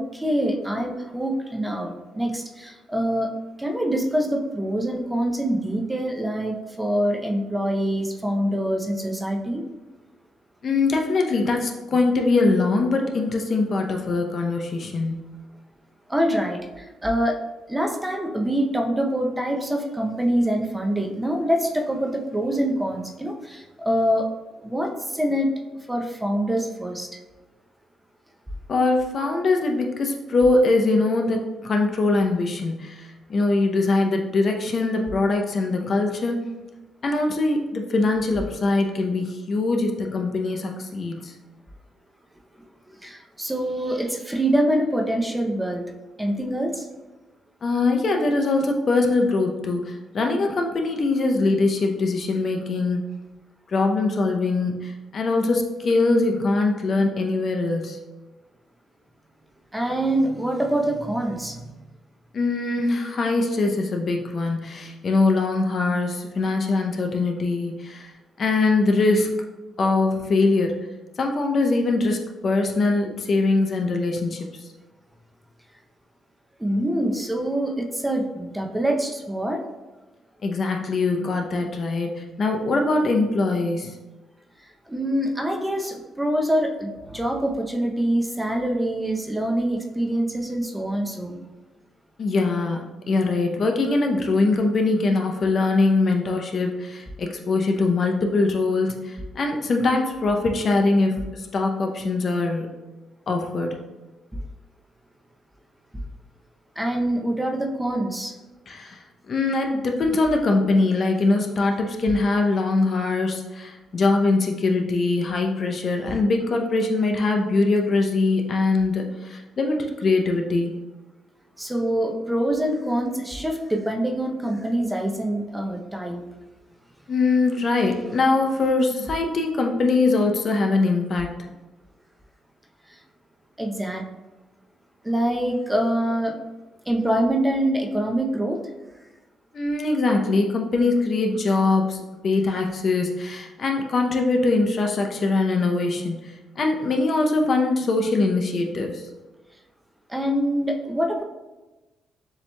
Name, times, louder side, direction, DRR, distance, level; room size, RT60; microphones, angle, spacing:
voice 1, 0.0-3.3 3.6-9.6 16.1-17.4 17.7-24.3 24.6-25.5 25.9-27.1 42.9-45.8 46.2-46.8 59.7-61.8 76.6-79.6 84.9-91.4 106.8-108.4 121.6-126.2 133.6-134.1 135.0-136.3 136.9-138.6 150.1-151.2, right 1 dB, 10° right, 2 dB, 0.6 m, -25 dB
voice 2, 10.6-15.3 28.7-36.5 37.0-41.3 47.6-53.0 53.7-58.0 62.3-68.1 68.4-69.3 69.8-70.8 71.2-74.5 80.4-83.9 92.2-101.2 101.5-102.8 103.3-103.8 108.7-109.0 109.3-120.7 127.1-131.5 139.5-149.0, left 3 dB, 50° left, 3 dB, 0.5 m, -22 dB
6.9 x 2.9 x 2.2 m, 1.1 s
cardioid pair, 90°, 0 cm